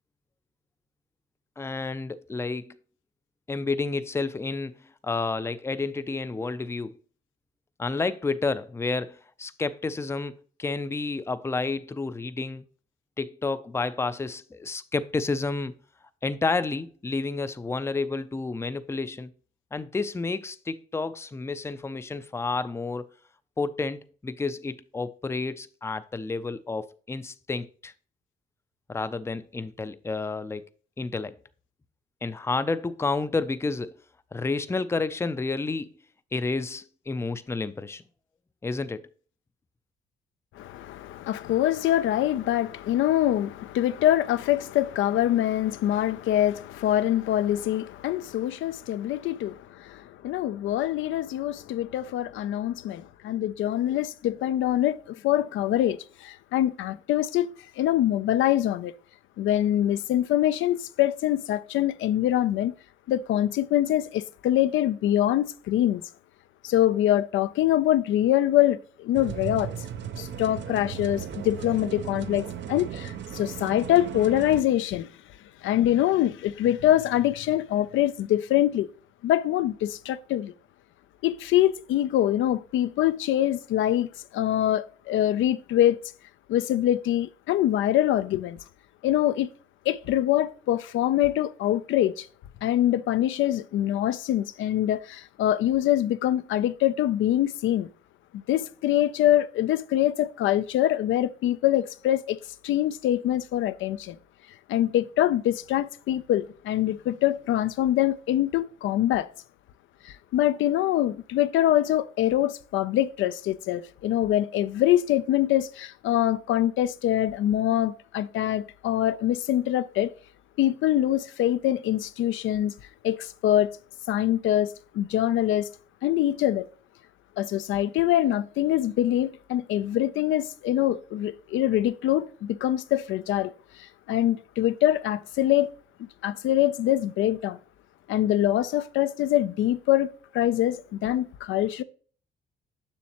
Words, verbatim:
and like embedding itself in uh, like identity and worldview. Unlike Twitter, where skepticism can be applied through reading, TikTok bypasses skepticism entirely, leaving us vulnerable to manipulation. And this makes TikTok's misinformation far more potent because it operates at the level of instinct rather than intel uh, like intellect, and harder to counter because rational correction rarely erase emotional impression, isn't it? Of course, you're right, but you know, Twitter affects the governments, markets, foreign policy, and social stability too. You know, world leaders use Twitter for announcement, and the journalists depend on it for coverage, and activists, you know, mobilize on it. When misinformation spreads in such an environment, the consequences escalated beyond screens. So we are talking about real world, you know, riots, stock crashes, diplomatic conflicts, and societal polarization. And you know, Twitter's addiction operates differently, but more destructively. It feeds ego. You know, people chase likes, uh, uh, retweets, visibility, and viral arguments. You know, it it rewards performative outrage and punishes nonsense, and uh, users become addicted to being seen. This creature this creates a culture where people express extreme statements for attention, and TikTok distracts people, and Twitter transforms them into combats. But you know, Twitter also erodes public trust itself. You know, when every statement is uh, contested, mocked, attacked, or misinterpreted, people lose faith in institutions, experts, scientists, journalists, and each other. A society where nothing is believed and everything is, you know, ri- you know, ridiculed becomes the fragile. And Twitter accelerate, accelerates this breakdown, and the loss of trust is a deeper crisis than culture.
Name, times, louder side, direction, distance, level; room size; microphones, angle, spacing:
voice 1, 1.6-2.7 3.5-4.8 5.0-6.9 7.8-12.7 13.2-15.7 16.2-19.3 19.7-23.0 23.6-27.9 28.9-30.6 31.0-31.3 32.2-33.9 34.3-35.9 36.3-38.0 38.6-39.0, left 3 dB, 15° left, 0.5 m, -30 dB
voice 2, 40.6-57.5 57.8-58.9 59.4-62.7 63.1-66.0 66.6-69.7 70.2-75.1 75.6-78.9 79.2-80.5 81.2-84.1 84.3-86.0 86.5-88.6 89.0-89.5 89.9-92.3 92.6-97.9 98.3-102.4 102.6-104.2 104.7-109.3 110.0-120.1 120.6-122.7 123.0-123.7 124.1-125.7 126.0-126.7 127.4-133.5 133.8-135.7 136.0-137.6 138.1-141.8, left 12 dB, 80° left, 0.5 m, -24 dB
sound 1, 69.1-74.6, right 9 dB, 65° right, 0.7 m, -36 dB
7.2 x 6.2 x 2.9 m
cardioid pair, 90°, 20 cm